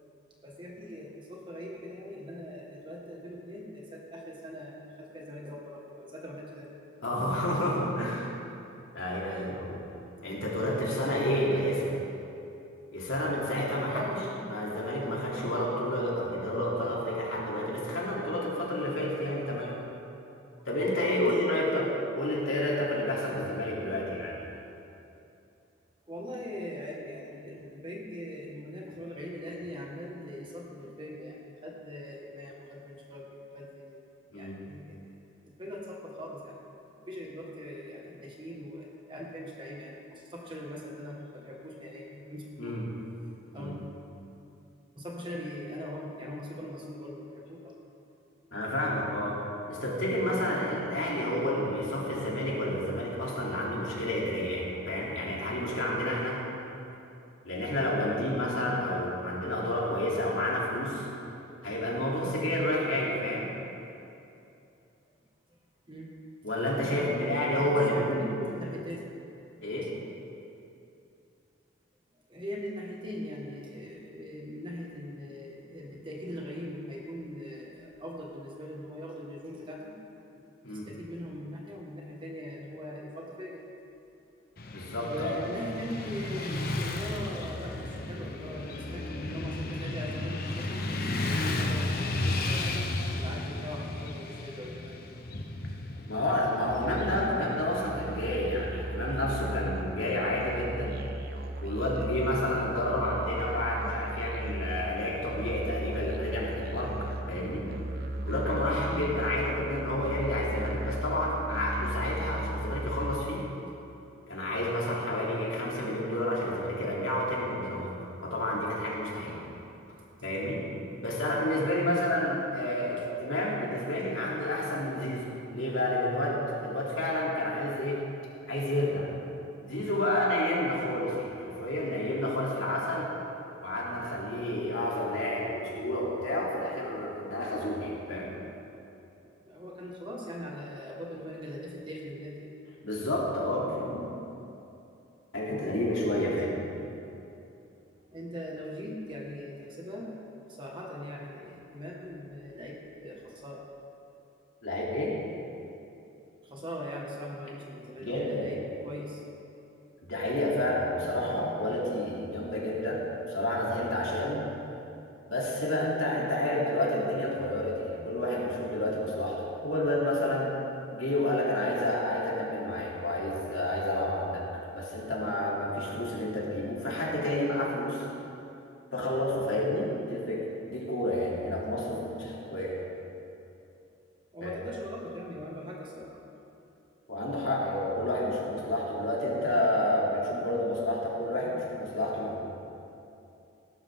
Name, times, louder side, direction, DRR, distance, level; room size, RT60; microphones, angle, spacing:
voice 1, 0.4-6.8 9.2-9.5 13.9-14.5 16.4-16.5 21.0-21.9 26.1-34.0 34.3-35.1 35.4-36.7 37.1-42.8 43.5-43.8 45.0-47.7 59.2-59.4 65.9-66.1 66.8-69.1 72.3-80.0 80.3-80.4 80.7-83.6 85.0-92.9 93.2-95.0 108.9-109.1 121.8-122.0 123.0-123.1 139.4-142.7 145.5-145.6 146.3-146.6 148.1-153.6 156.4-159.2 181.9-182.0 184.3-186.2, equal, 25° right, -2 dB, 1.9 m, -41 dB
voice 2, 7.0-8.3 8.9-9.8 10.2-11.9 12.9-14.0 14.5-19.8 20.6-21.9 22.1-24.5 34.3-34.6 42.6-42.8 43.5-43.7 48.5-56.4 57.4-61.1 61.6-63.5 66.4-68.3 69.6-69.9 80.6-80.9 84.7-85.4 93.0-93.1 96.1-101.0 101.6-107.7 108.2-113.4 114.3-117.9 118.2-119.4 120.2-120.6 121.0-128.0 128.5-129.1 129.6-133.1 133.6-138.3 142.8-144.0 145.3-146.7 154.6-155.1 158.0-158.5 160.1-163.0 163.3-164.4 165.3-170.5 170.9-174.4 174.7-178.0 178.9-182.1 182.5-182.8 184.4-184.5 187.1-192.4, left 1 dB, 90° left, -5 dB, 3.4 m, -30 dB
Motorcycle / Traffic noise roadway noise, 84.6-98.7, left 2 dB, 50° left, 1.0 m, -34 dB
Musical instrument, 96.7-113.2, right 1 dB, 50° right, 0.9 m, -36 dB
19.5 x 11.5 x 3.9 m, 2.7 s
head